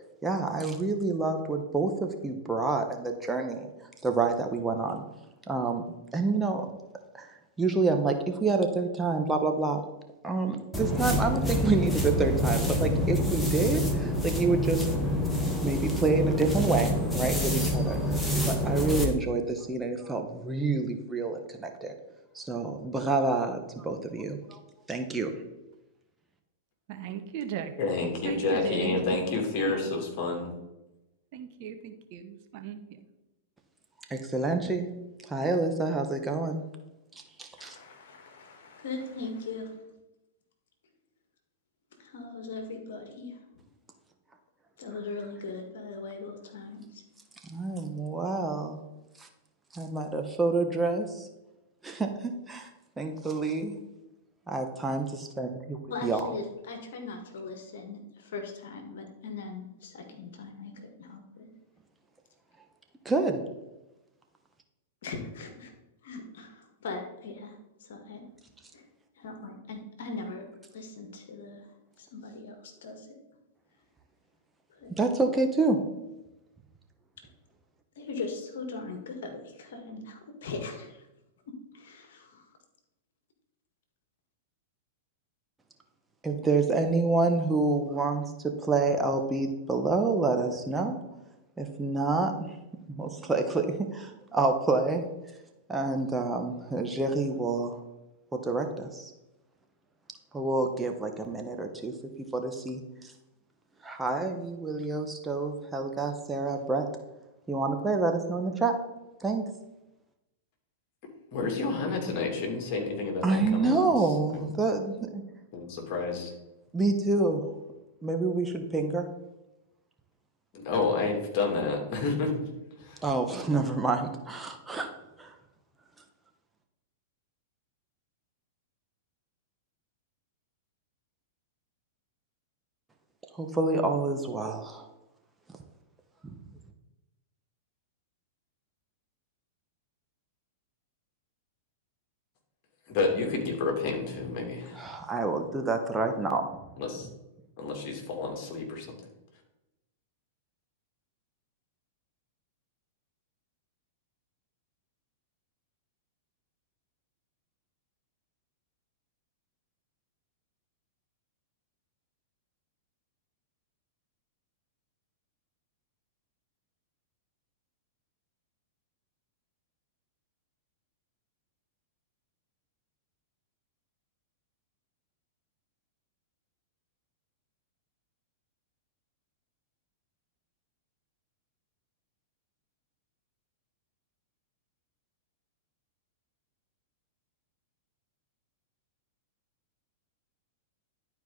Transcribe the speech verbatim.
Yeah, I really loved what both of you brought and the journey, the ride that we went on. Um, and you know, usually I'm like, if we had a third time, blah blah blah. Um, this time I don't think we needed a third time, but like if we did, like you would just maybe play in a different way, right, with each other. But I really enjoyed the scene and it felt really real and connected. So brava to both of you. Thank you. Thank you, Jackie. Thank you, Jackie, and thank you, Fierce. It was fun. Thank you, thank you. It's fun. Yeah. Excelente. Hi, Alyssa. How's it going? Good, thank you. How's everybody? That was really good, by the way, both times. I'm well. I'm at a photo dress. Thankfully, I have time to spend with Well, y'all. I, did, I tried not to listen the first time, but and then the second time I couldn't help it. Good. But yeah, so I, I don't like, I, I never listen to the somebody else does it. But That's okay too. they're just so darn good, we couldn't help it. If there's anyone who wants to play I'll Be Below, let us know. If not, most likely I'll play, and um, Jerry will will direct us. But we'll give like a minute or two for people to see. Hi, Willio, Stove, Helga, Sarah, Brett. If you want to play, let us know in the chat. Thanks. Where's Johanna tonight? She didn't say anything about I that coming. know. The, I'm surprised. me too. Maybe we should ping her. Oh, I've done that. Oh, never mind. Hopefully all is well. But you could give her a ping too, maybe. I will do that right now. Unless, unless she's fallen asleep or something.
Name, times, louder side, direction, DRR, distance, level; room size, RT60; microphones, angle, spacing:
voice 1, 0.2-3.7 4.0-5.0 5.5-5.8 6.1-6.7 7.1-9.8 10.2-14.9 15.4-21.9 22.3-24.6 24.9-25.3 34.1-34.9 35.3-36.6 37.4-37.8 47.4-48.8 49.2-49.3 49.7-51.3 51.8-52.7 53.0-53.8 54.5-56.3 63.0-63.4 75.0-75.8 86.2-88.2 88.6-91.0 91.6-92.5 92.9-95.1 95.7-97.8 98.3-99.1 100.3-101.9 102.3-103.1 103.8-106.9 107.5-108.8 109.2-109.4 113.2-115.2 116.7-117.6 118.0-119.1 123.0-124.9 125.2-125.4 133.3-134.9 136.2-136.4 144.7-146.5, right 3 dB, 10° right, 4 dB, 1.1 m, -28 dB
sound 1, 10.7-19.1, left 1 dB, 5° left, 1.5 m, -27 dB
voice 2, 26.9-27.7 28.2-29.0 31.3-33.0, right 9 dB, 50° right, 9 dB, 0.9 m, -37 dB
voice 3, 27.8-30.5 111.3-113.9 114.3-114.5 115.5-116.3 120.5-122.3 122.8-123.0 142.9-144.8 146.8-147.1 147.6-149.0, left 3 dB, 45° left, 1 dB, 2.6 m, -30 dB
voice 4, 37.6-39.7 42.0-43.6 44.8-47.0 55.9-61.5 65.0-65.7 66.0-68.2 68.7-68.8 69.2-70.4 70.7-73.2 74.7-74.9 77.9-81.1 81.5-82.5, left 3 dB, 70° left, 5 dB, 1.6 m, -40 dB
11.5 x 4.7 x 4.0 m, 0.96 s
hypercardioid pair, 105°, 0 cm